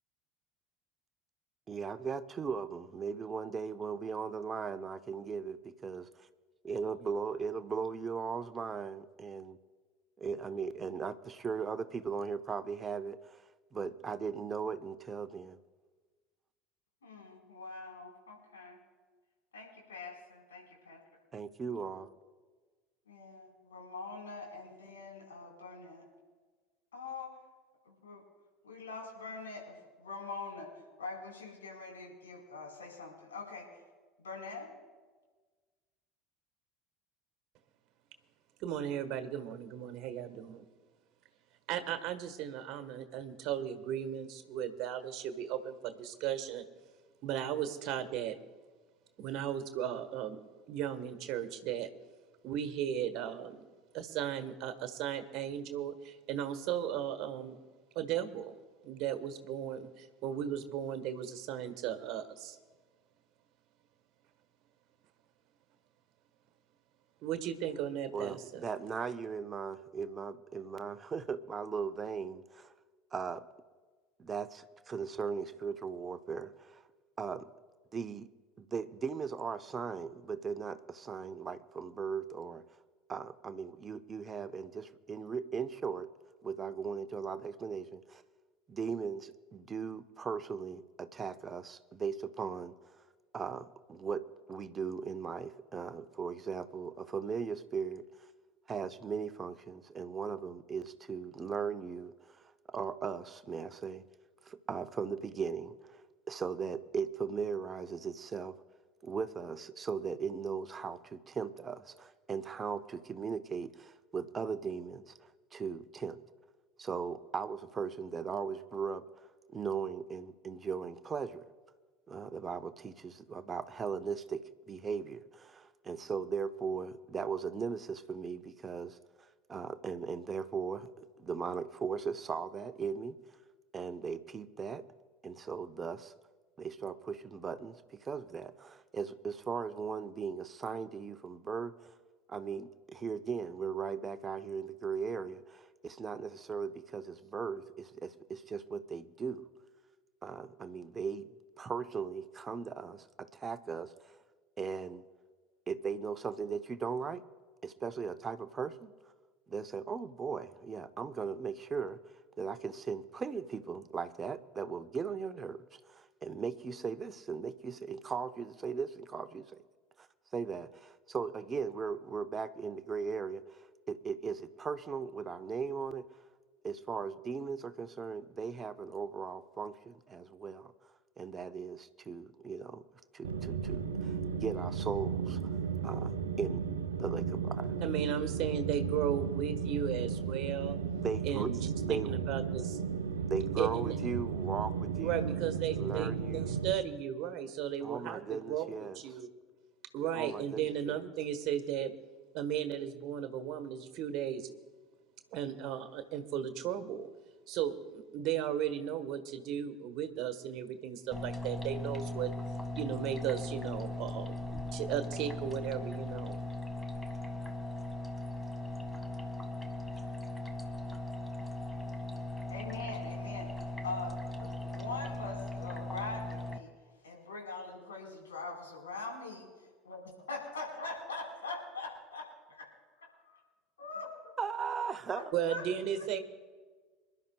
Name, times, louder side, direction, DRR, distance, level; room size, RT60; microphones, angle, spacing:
voice 1, 1.7-6.3 6.6-9.5 10.2-13.4 13.7-15.6 21.3-22.1 68.1-72.7 73.1-73.5 74.2-76.8 77.2-77.5 77.9-78.3 78.6-82.6 83.1-86.1 86.4-88.2 88.7-93.0 93.3-98.3 98.7-104.0 104.4-108.6 109.0-115.2 115.5-116.2 116.8-119.1 119.5-121.4 122.1-133.2 133.7-134.9 135.2-136.1 136.6-141.9 142.3-149.5 150.2-151.3 151.6-154.2 154.6-155.0 155.7-157.2 157.6-158.9 159.5-162.0 162.4-165.6 165.9-169.6 170.0-170.1 170.3-176.1 176.6-180.7 181.2-182.8 183.1-185.6 185.8-186.7 187.0-187.7 190.9-192.2 193.2-195.4 195.8-196.6 197.8-199.0 200.0-201.0 234.4-235.3, right 6 dB, 30° right, 11 dB, 0.8 m, -38 dB
voice 2, 17.0-18.8 19.5-21.0 21.8-21.9 23.1-26.0 26.9-27.3 27.8-28.2 28.6-33.7 34.2-34.7 222.5-226.7 227.0-229.4 229.8-230.0 230.3-232.2 233.8-234.1 235.2-235.7, left 3 dB, 80° left, -1 dB, 4.5 m, -43 dB
voice 3, 38.6-40.6 41.7-46.7 47.2-48.4 49.2-50.4 50.7-51.9 52.4-53.6 53.9-57.6 57.9-62.6 67.2-68.6 187.8-190.8 191.2-191.7 192.1-192.8 193.6-193.9 195.0-199.3 199.9-201.9 202.3-204.5 205.3-207.1 207.5-212.3 212.7-216.4 235.3-236.2, right 10 dB, 55° right, 8 dB, 1.4 m, -36 dB
sound 1, 183.2-196.7, right 6 dB, 80° right, 0.7 m, -34 dB
electric water ornament, 211.1-226.6, left 2 dB, 10° left, 1.8 m, -39 dB
27.0 x 11.5 x 2.3 m, 1.4 s
figure-of-eight pair, 70°, 0 cm